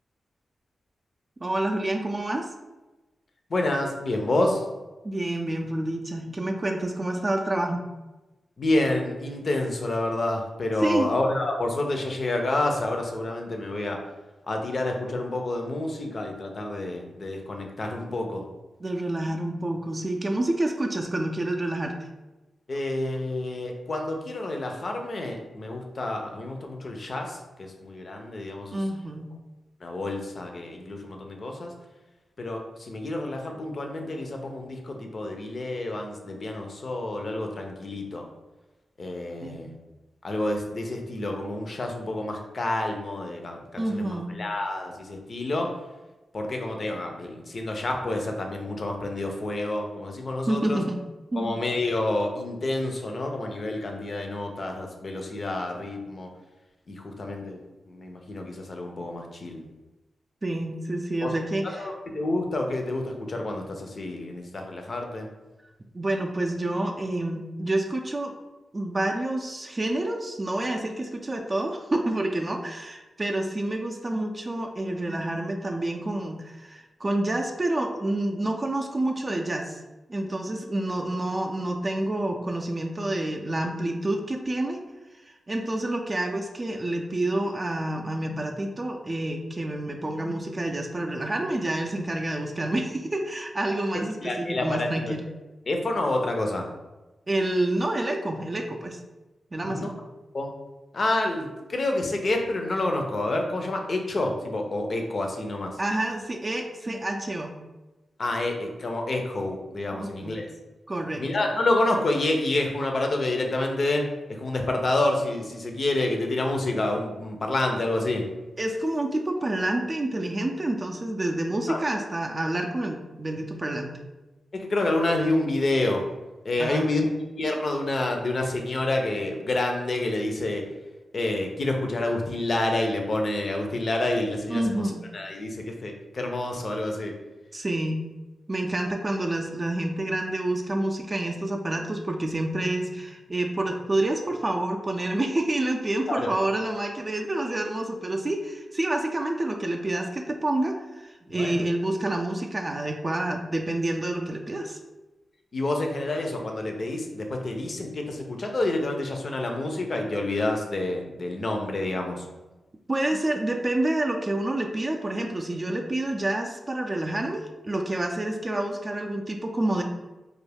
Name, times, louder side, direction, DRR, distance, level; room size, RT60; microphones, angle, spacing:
voice 1, 1.4-2.5 5.0-7.8 10.8-11.1 18.8-22.0 28.7-29.3 39.4-39.6 43.8-44.4 50.5-51.0 51.3-51.6 60.4-61.9 65.9-68.3 68.7-79.8 80.1-84.8 85.2-95.2 97.3-99.0 99.5-99.9 105.8-107.5 109.9-110.4 110.9-111.2 118.6-123.9 126.6-127.1 134.5-135.0 137.5-138.1 138.5-154.8 162.9-169.8, right 1 dB, 35° right, 2 dB, 0.3 m, -28 dB
voice 2, 3.5-4.7 8.6-14.0 14.5-18.5 22.7-28.8 29.8-31.7 32.4-38.2 39.0-39.7 40.2-45.7 46.3-50.8 51.3-56.3 56.9-59.6 61.2-61.3 61.6-65.3 94.2-95.1 95.7-96.7 99.6-99.9 100.3-100.5 100.9-105.8 108.2-110.5 111.2-118.2 121.7-121.8 124.5-126.0 126.4-130.6 131.1-137.1 146.1-146.3 151.3-151.6 155.5-162.3, left 2 dB, 60° left, 2 dB, 0.5 m, -28 dB
2.3 x 2.1 x 3.4 m, 1.1 s
cardioid pair, 45°, 0 cm